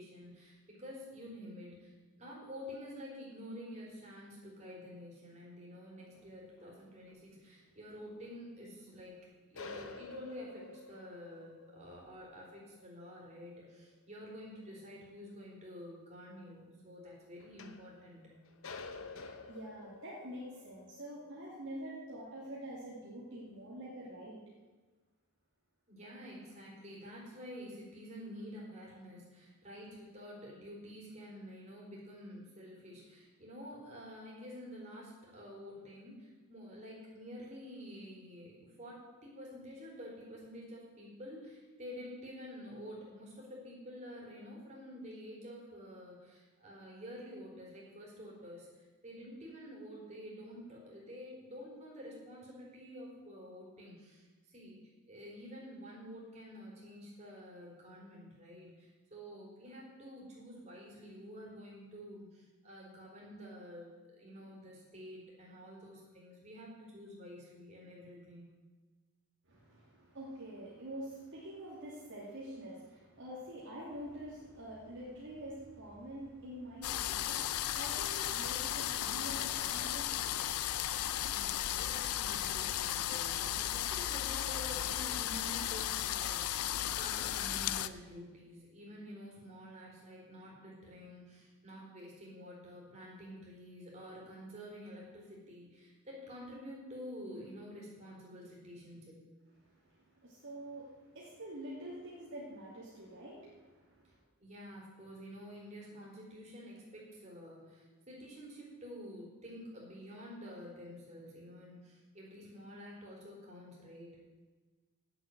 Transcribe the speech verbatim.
because you name it. Not voting is like ignoring your chance to guide the nation. And you know, next year, twenty twenty-six, your voting is like it, it only affects the uh, or affects the law, right? You're going to decide who's going to govern you, so that's very important. Yeah, that makes sense. So I've never thought of it as a duty, more like a right. Yeah, exactly. That's why citizens need awareness. Rights without duties can, you know, become selfish. You know, uh, I guess in the last uh, voting, more like nearly forty percentage or thirty percentage of people, they didn't even vote. Most of the people are, you know, from the age of uh, uh, yearly voters, like first voters. They didn't even vote. They don't. They don't know the responsibility of uh, voting. See, uh, even one vote can uh, change the government, right? So we have to choose wisely who are going to uh, govern the, you know, the state and all those things. We have to choose wisely and everything. Okay, you speaking of this selfishness. Uh, see, I noticed uh, littering is common in my city. I think it makes it easier and just Yeah, exactly. So the citizens also, you know, need to take uh, care of environmental duties. Even, you know, small acts like not littering, not wasting water, planting trees, or conserving electricity, that contribute to, you know, responsible citizenship. so it's the little things that matters to, right? Yeah, of course. You know, India's constitution expects uh, citizenship to think beyond uh, themselves. Even every small act also counts, right?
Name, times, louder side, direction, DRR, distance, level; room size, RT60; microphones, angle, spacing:
voice 1, 0.0-9.2 9.5-18.3 25.9-54.8 55.1-68.4 81.3-99.2 104.4-114.2, equal, 30° right, -4 dB, 4.1 m, -49 dB
sound 1, 6.1-7.1 7.6-7.7 8.3-8.4 8.9-9.2 9.5-15.0 17.4-21.6, left 4 dB, 60° left, 0.8 m, -51 dB
voice 2, 19.1-24.4 69.5-80.6 99.6-104.2, right 1 dB, 55° right, -6 dB, 2.4 m, -46 dB
sound 2, 73.9-83.9, equal, 10° left, 2.1 m, -63 dB
sound 3, 76.8-87.9, left 12 dB, 85° left, 0.5 m, -35 dB
9.0 x 7.9 x 7.8 m, 1.3 s
head